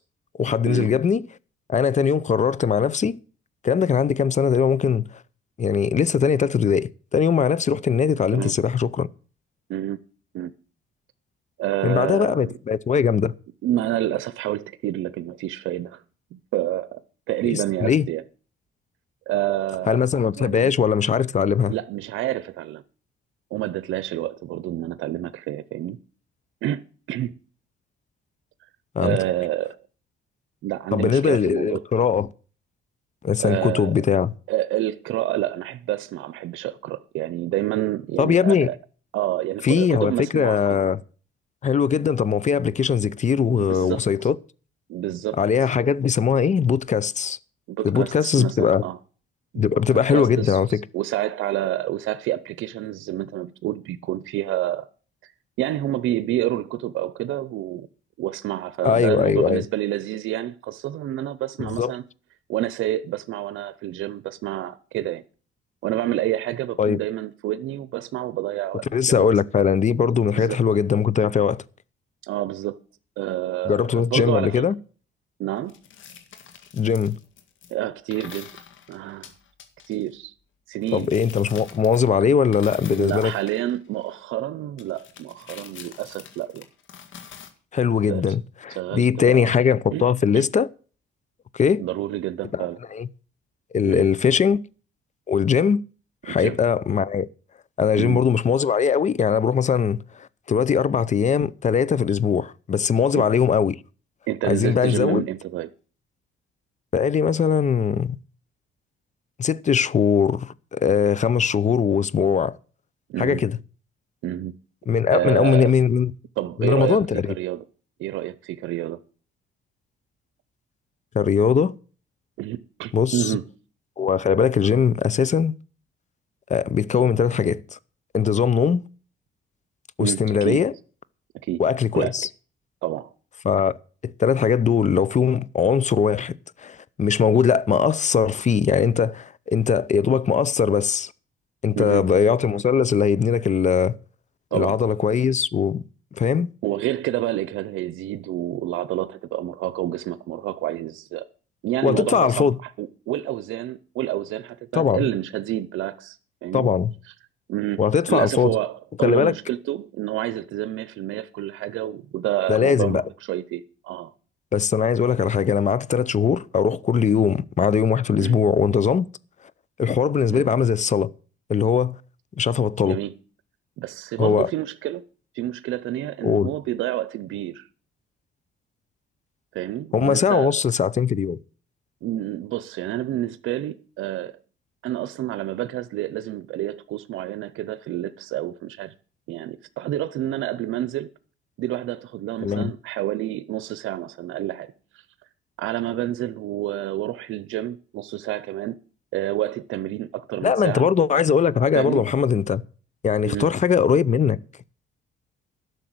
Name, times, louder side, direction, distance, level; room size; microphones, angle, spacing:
voice 1, 0.4-1.2 1.7-3.2 3.6-5.1 5.6-9.1 11.8-13.3 17.4-18.0 19.9-21.7 28.9-29.2 30.9-32.3 33.2-34.3 38.2-38.7 39.6-41.0 41.6-44.4 45.4-47.4 47.8-48.8 49.6-50.8 58.8-59.6 61.6-61.9 66.8-67.0 68.9-71.6 73.6-74.7 76.7-77.2 80.9-83.3 87.7-90.7 91.5-91.8 92.5-92.7 92.9-93.1 93.7-94.6 95.3-95.8 96.2-97.3 97.8-103.8 104.4-105.2 106.9-108.2 109.4-112.6 113.2-113.6 114.9-116.1 116.6-117.2 121.1-121.8 122.9-123.4 124.0-125.5 126.5-127.8 128.1-128.9 130.0-130.7 131.6-132.3 133.4-133.8 134.0-136.4 136.6-141.1 141.6-143.9 144.5-145.8 146.1-146.5 151.8-152.6 154.7-155.1 156.5-156.9 157.8-158.5 159.0-159.3 162.5-163.0 164.5-169.1 169.8-171.1 171.5-172.0 172.4-173.0 174.2-174.5 176.2-176.5 179.9-181.4 192.4-192.7 200.4-202.6 203.0-204.4, left 7 dB, 35° left, 0.6 m, -20 dB
voice 2, 9.7-10.0 10.3-10.5 11.6-12.6 13.6-16.0 16.3-17.0 17.3-18.2 19.3-20.0 20.4-20.8 21.7-22.8 23.5-26.0 26.6-26.8 27.1-27.3 29.0-29.8 30.6-31.8 33.4-33.9 34.5-38.8 39.1-40.9 43.6-44.3 44.9-45.4 47.7-49.0 49.5-49.6 50.1-54.9 55.2-55.3 55.6-57.9 58.2-62.0 62.5-65.2 65.8-69.3 70.3-70.6 72.2-72.8 73.2-74.6 75.4-75.8 77.7-78.5 78.9-79.3 79.9-80.3 80.7-81.1 82.9-86.6 88.1-88.4 88.8-89.6 89.9-90.0 90.3-90.5 91.8-92.8 93.8-94.1 96.2-96.6 98.0-98.2 103.2-103.3 104.3-105.7 113.1-113.4 114.2-114.5 115.1-115.7 116.4-117.6 118.0-119.0 122.4-123.4 130.0-130.6 131.4-131.6 131.9-132.1 132.8-133.1 141.8-142.1 144.5-144.8 146.6-151.3 151.6-156.7 157.5-157.8 158.1-158.7 159.0-164.1 168.2-168.3 170.3-170.5 172.9-173.1 173.8-175.0 175.3-177.7 179.5-180.6 182.0-184.4 184.8-188.9 189.3-191.1 191.6-194.7 195.6-198.8 199.1-200.9 201.7-202.0 203.2-203.5, right 14 dB, 85° right, 0.7 m, -28 dB
sound 1, 75.7-77.7 78.1-80.1 80.8-82.2 82.5-84.2 84.8-87.5, left 8 dB, 75° left, 2.0 m, -45 dB
12.0 x 6.7 x 7.8 m
cardioid pair, 90°, 20 cm